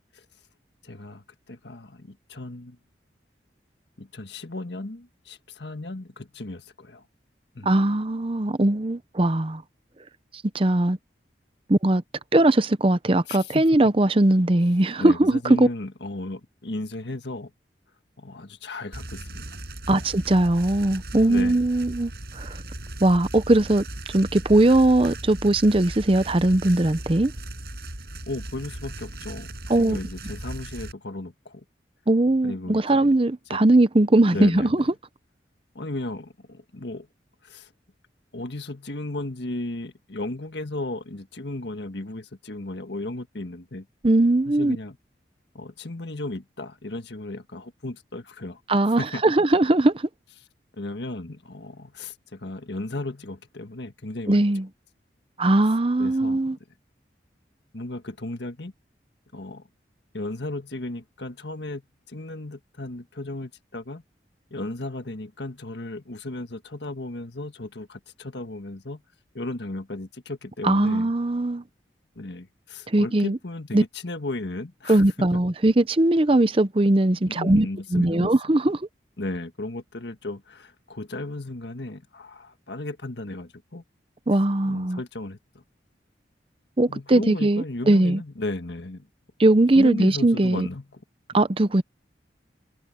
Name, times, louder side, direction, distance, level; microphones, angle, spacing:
voice 1, 0.8-2.8 4.0-7.0 7.5-7.7 13.3-13.6 15.0-17.5 18.2-19.4 19.9-20.1 21.3-21.5 28.2-29.5 29.8-31.6 32.4-33.1 33.5-33.6 34.3-34.9 35.7-37.1 37.4-37.7 38.3-43.8 44.5-45.0 45.5-48.6 49.0-49.2 50.8-54.5 56.0-56.6 57.7-58.7 59.3-59.6 60.1-64.0 64.5-69.0 69.3-71.1 72.1-75.0 77.3-78.3 79.2-83.8 84.6-85.6 86.9-89.1 89.7-91.0, left 2 dB, 75° left, 1.6 m, -35 dB
voice 2, 7.6-9.6 10.5-11.0 11.7-12.0 12.3-15.7 19.9-22.6 23.0-23.8 24.1-27.3 29.7-30.0 32.1-34.8 44.0-44.8 48.7-50.1 54.3-54.7 55.4-56.6 70.6-71.6 72.9-73.4 73.7-73.8 74.9-78.9 84.3-85.0 86.8-88.2 89.4-90.7 91.3-91.8, right 1 dB, 30° right, 0.7 m, -20 dB
sound 1, 18.9-30.9, right 1 dB, 60° right, 6.5 m, -37 dB
head